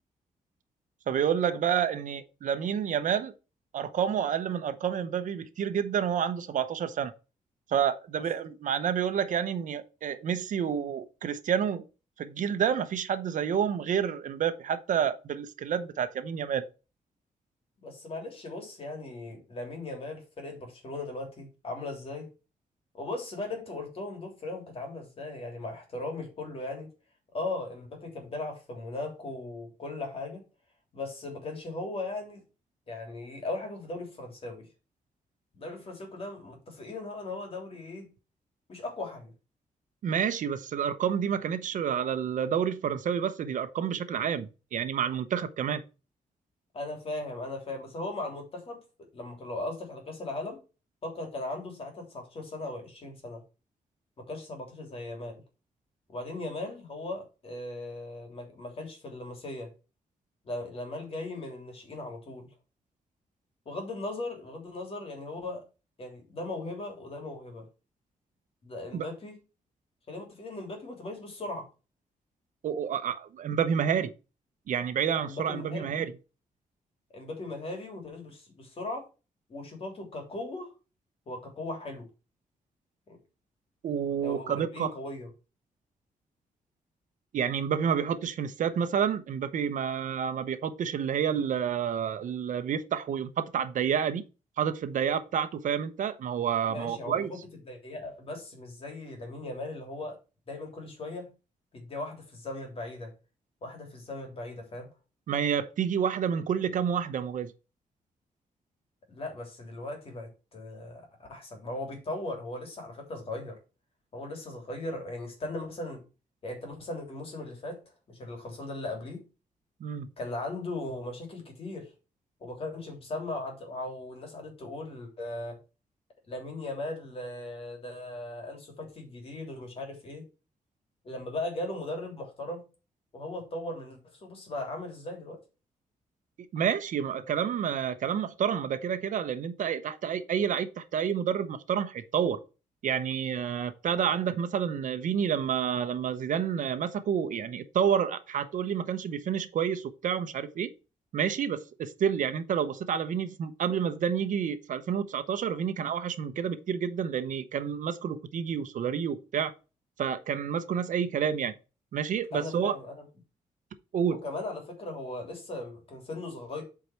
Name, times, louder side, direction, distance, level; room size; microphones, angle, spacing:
voice 1, 1.1-3.3 3.7-7.1 7.7-11.8 12.2-16.6 40.0-45.8 68.9-69.1 72.6-74.1 74.7-76.1 83.8-84.9 87.3-94.2 94.6-97.3 105.3-107.5 119.8-120.1 136.5-142.4 142.8-150.7 151.1-159.5 160.0-161.5 161.9-162.8 163.9-164.2, right 8 dB, 70° right, 0.8 m, -29 dB
voice 2, 17.8-22.3 22.9-26.9 27.3-30.4 30.9-32.4 32.9-34.7 35.5-38.1 38.7-39.3 46.7-50.6 51.0-53.4 54.2-55.4 56.1-59.7 60.4-62.5 63.6-65.6 66.0-67.7 68.6-69.4 70.1-71.7 75.2-76.0 77.1-79.1 79.5-80.7 81.3-82.1 83.1-83.2 84.2-85.3 96.7-97.4 97.7-100.2 100.5-101.3 101.7-103.1 103.6-104.9 109.1-113.6 114.1-116.0 116.4-117.8 118.1-119.2 120.2-121.9 122.4-125.6 126.3-130.2 131.0-132.6 133.1-135.4 162.3-163.0 164.1-166.6, left 2 dB, 45° left, 3.2 m, -38 dB
8.4 x 4.7 x 4.5 m
wide cardioid pair, 155°, 14 cm